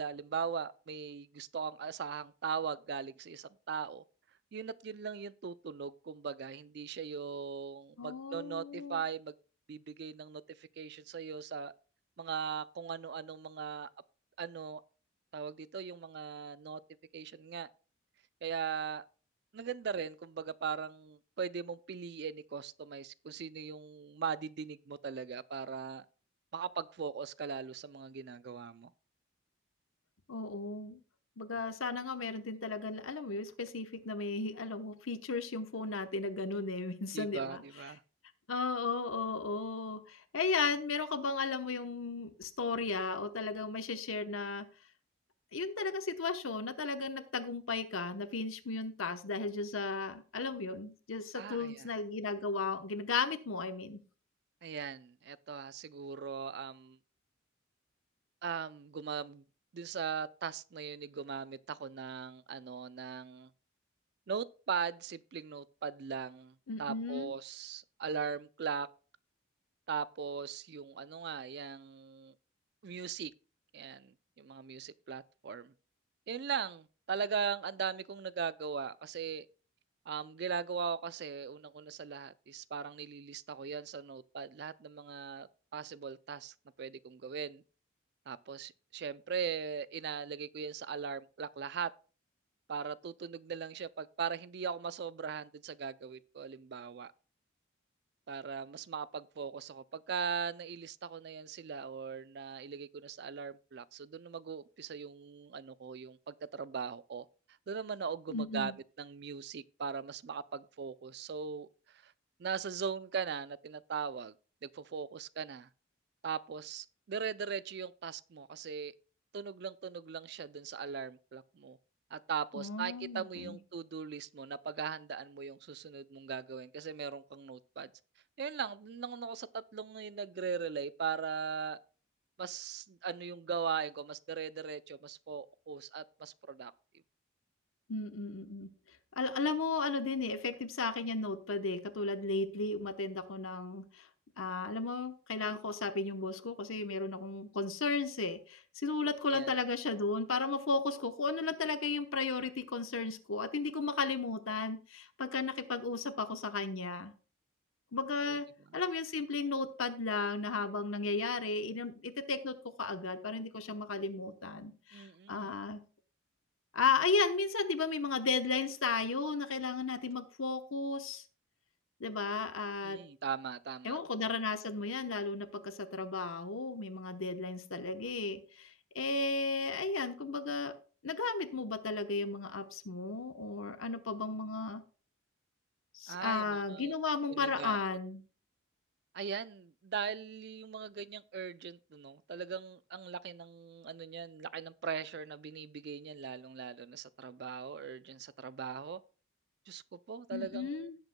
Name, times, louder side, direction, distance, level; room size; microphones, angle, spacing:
voice 1, 0.0-4.0 4.5-9.3 9.7-11.7 12.2-13.9 14.4-14.8 15.3-16.8 17.1-17.7 18.4-19.0 19.5-26.0 26.5-28.9 37.1-38.0 51.3-51.9 54.6-57.0 58.4-59.4 59.7-63.5 64.3-68.9 69.9-72.3 72.8-73.3 73.7-75.7 76.3-79.5 80.1-87.6 88.3-91.9 92.7-97.1 98.3-107.3 107.7-108.7 109.0-111.7 112.0-112.1 112.4-114.3 114.6-115.7 116.2-118.9 119.3-121.8 122.1-127.9 128.4-131.8 132.4-136.7 149.3-149.5 158.2-158.4 164.9-165.5 172.8-174.0 186.1-186.9 187.3-188.0 189.1-199.0 199.7-199.8 200.1-200.9, right 6 dB, 55° right, 0.4 m, -39 dB
voice 2, 8.0-9.0 30.3-31.0 31.4-37.6 38.5-44.7 45.5-54.0 66.7-67.3 108.3-108.7 122.5-123.6 137.9-138.7 139.2-144.1 144.4-157.1 157.9-158.5 158.7-165.8 166.7-171.2 172.0-173.0 173.8-180.7 181.0-184.8 185.9-188.2 200.3-200.9, left 4 dB, 90° left, 0.9 m, -35 dB
17.0 x 8.0 x 2.2 m
head